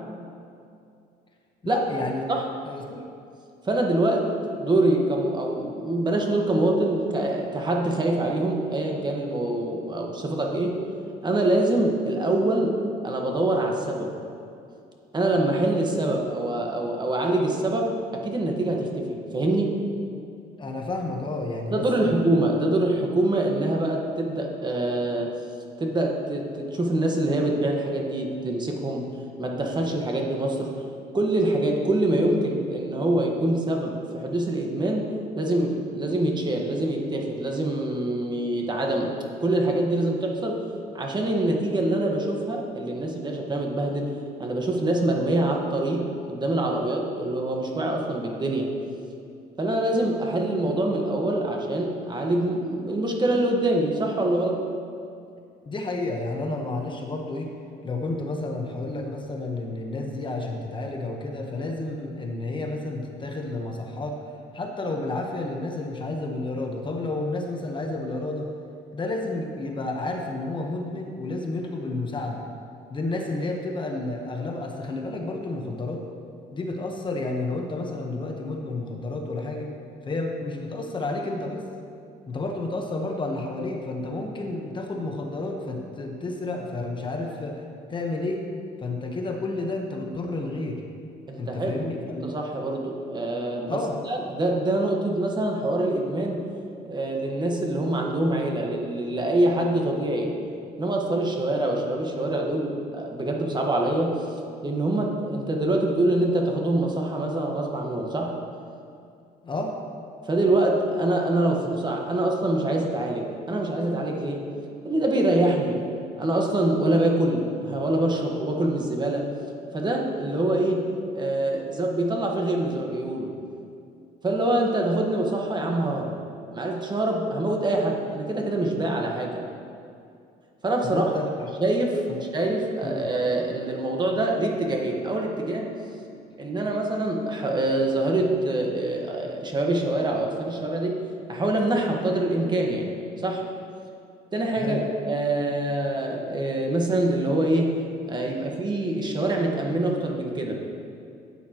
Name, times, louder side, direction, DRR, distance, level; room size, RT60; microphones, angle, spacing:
voice 1, 1.6-2.3 2.6-3.0 20.6-22.1 55.7-57.5 57.8-64.2 64.5-68.5 68.9-72.4 72.9-76.0 76.5-79.7 80.0-81.7 82.3-87.6 87.9-88.4 88.8-90.8 91.4-92.3 93.7-94.0 109.4-109.8 130.8-131.5 132.1-132.2 132.8-133.1 144.6-144.8, left 2 dB, 30° left, 2 dB, 1.0 m, -31 dB
voice 2, 3.6-10.8 11.2-12.8 13.0-14.1 15.1-17.9 18.2-19.8 21.7-25.3 25.8-29.0 29.4-30.7 31.1-35.1 35.4-39.1 39.4-40.6 40.9-44.1 44.4-48.7 49.6-54.7 91.3-93.8 94.1-96.5 96.8-100.3 100.8-104.2 104.6-108.4 110.3-114.4 114.8-115.8 116.2-119.2 119.7-123.3 124.2-126.1 126.5-129.4 130.6-131.0 131.6-132.0 132.3-135.7 136.4-141.0 141.3-143.4 144.3-147.8 148.0-150.5, right 1 dB, 25° right, 1 dB, 1.3 m, -25 dB
12.5 x 8.7 x 3.0 m, 2.4 s
cardioid pair, 110°, 17 cm